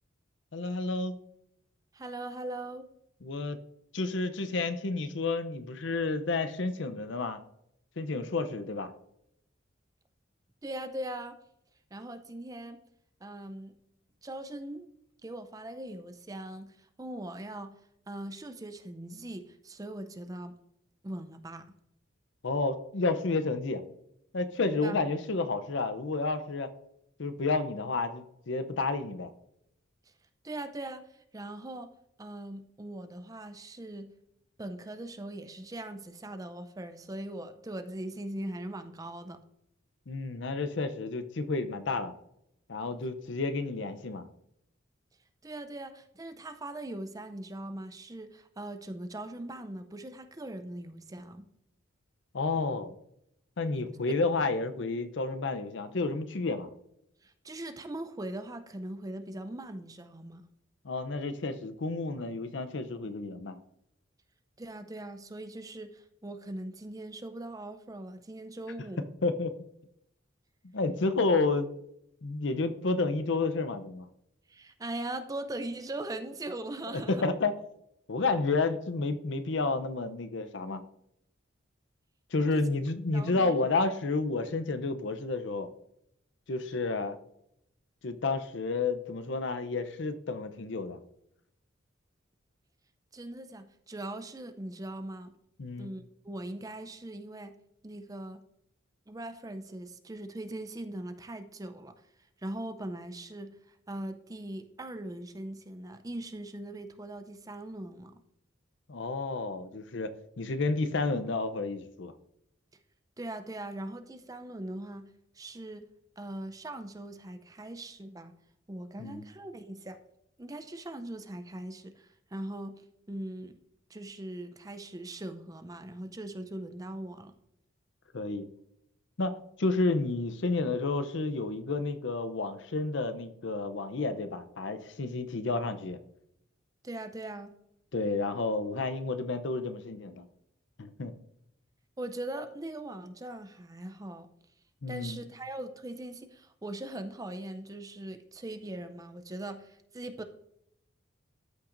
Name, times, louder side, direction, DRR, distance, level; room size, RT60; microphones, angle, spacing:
voice 1, 0.5-1.1 3.2-3.6 3.9-7.4 8.0-8.9 22.4-23.8 24.3-26.7 27.2-29.3 40.1-42.1 42.7-44.3 52.3-52.9 53.6-56.7 60.8-63.6 69.2-69.5 70.7-71.7 72.2-74.1 76.9-77.5 78.1-80.8 82.3-85.7 86.5-87.2 88.0-91.0 95.6-95.9 108.9-112.1 119.0-119.3 128.1-128.5 129.2-136.0 137.9-140.3 140.8-141.1 144.8-145.2, left 3 dB, 65° left, 10 dB, 0.6 m, -30 dB
voice 2, 1.9-2.9 10.6-11.4 11.9-12.8 13.2-13.7 14.2-14.9 15.2-17.7 18.1-20.6 21.0-21.8 24.8-25.0 30.1-30.2 30.4-31.9 32.2-34.1 34.6-39.4 45.4-51.5 54.1-54.2 57.2-60.4 64.6-69.1 74.5-77.2 82.5-82.6 83.1-83.7 93.1-95.3 95.8-97.5 97.8-98.4 99.1-101.9 102.4-108.2 113.2-115.1 115.3-115.8 116.2-118.3 118.7-120.0 120.4-123.6 123.9-127.3 136.8-137.5 142.0-144.3 144.9-150.2, right 1 dB, 15° right, 9 dB, 0.5 m, -40 dB
13.0 x 5.7 x 2.6 m, 0.77 s
head